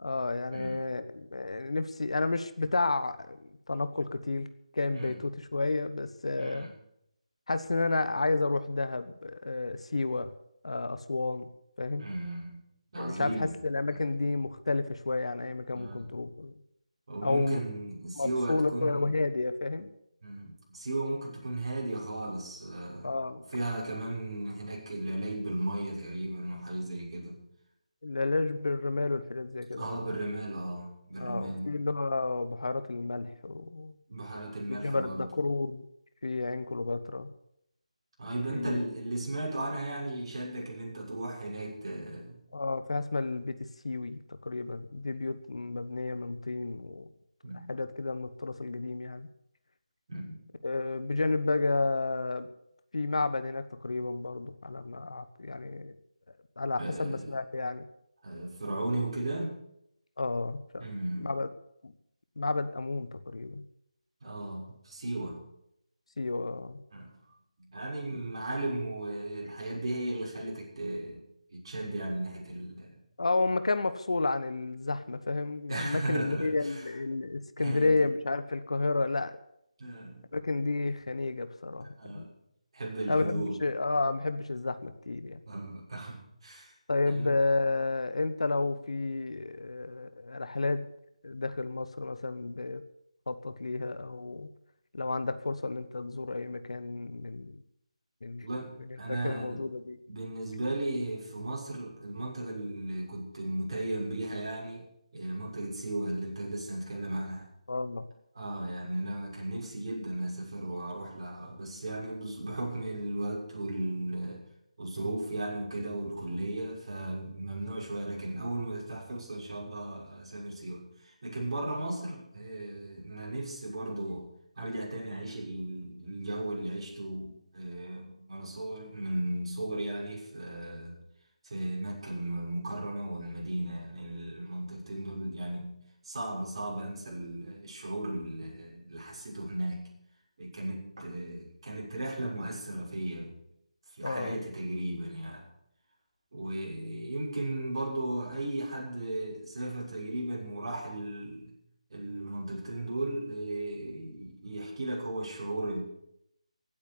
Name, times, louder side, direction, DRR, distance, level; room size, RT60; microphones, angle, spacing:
voice 1, 0.0-4.5 4.7-6.7 7.5-10.3 10.6-11.5 11.8-12.1 13.0-16.5 17.2-17.6 18.1-19.9 23.0-23.5 28.0-30.1 31.2-33.9 34.7-35.8 36.2-37.3 38.5-38.9 42.5-47.1 47.7-49.3 50.6-52.5 52.9-55.9 56.6-57.9 60.2-60.9 61.2-61.5 61.8-61.9 62.4-63.6 66.2-66.8 73.2-79.4 80.3-81.9 82.1-82.3 83.1-85.4 86.9-90.9 91.2-92.8 93.3-94.5 94.9-97.6 98.2-98.5 99.2-100.0 107.7-108.1 144.0-144.4, left 3 dB, 60° left, 12 dB, 1.1 m, -31 dB
voice 2, 6.4-6.7 12.0-12.6 12.9-13.5 13.9-14.0 15.7-16.1 17.1-19.1 20.2-23.2 23.5-27.4 29.8-31.7 34.1-35.3 38.2-42.4 47.4-47.7 50.1-50.4 56.8-57.4 58.2-59.6 60.8-61.3 64.2-65.4 66.9-67.1 67.7-71.2 71.5-73.0 75.7-76.8 77.6-78.1 79.8-80.2 82.0-82.3 82.7-83.6 85.5-86.7 87.0-87.4 98.4-99.6 100.1-104.8 105.1-107.5 108.3-114.4 114.8-124.3 124.6-131.0 131.4-135.7 136.0-139.9 140.4-143.3 143.9-145.4 146.3-151.5 151.9-155.8, right 1 dB, 45° right, -2 dB, 6.4 m, -36 dB
17.0 x 8.8 x 8.4 m, 0.76 s
figure-of-eight pair, 155°, 4 cm